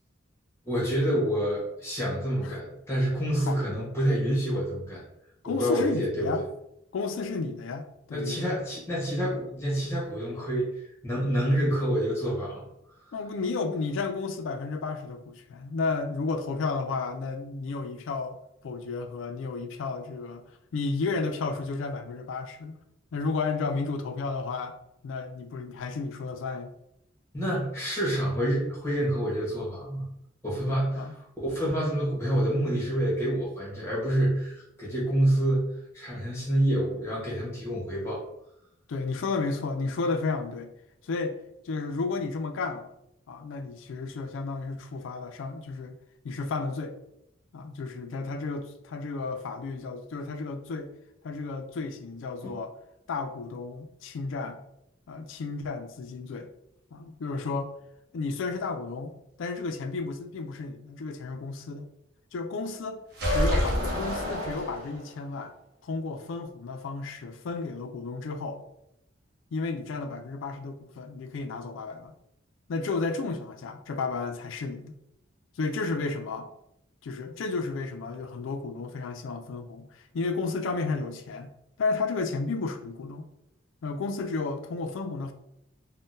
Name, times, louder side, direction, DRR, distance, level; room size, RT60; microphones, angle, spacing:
voice 1, 0.6-5.0 5.4-6.3 8.1-10.7 11.0-12.6 13.0-13.1 27.3-30.1 30.4-35.7 35.9-38.2 52.4-52.5, right 1 dB, 15° left, -5 dB, 1.0 m, -27 dB
voice 2, 5.4-6.4 6.9-8.4 13.1-20.4 20.7-22.8 23.1-24.8 25.0-26.8 31.0-31.2 38.9-40.7 41.0-41.4 41.6-42.9 43.3-46.0 46.2-47.0 47.5-50.9 51.2-52.7 53.1-54.6 55.1-56.5 56.9-57.7 58.1-59.1 59.4-61.9 62.3-65.5 65.8-68.6 69.5-72.1 72.7-75.0 75.6-76.5 77.0-81.5 81.8-83.3 83.8-85.3, left 4 dB, 75° left, 7 dB, 0.4 m, -32 dB
sound 1, 63.1-65.2, equal, 50° right, 0.7 m, -28 dB
3.6 x 2.1 x 2.6 m, 0.80 s
head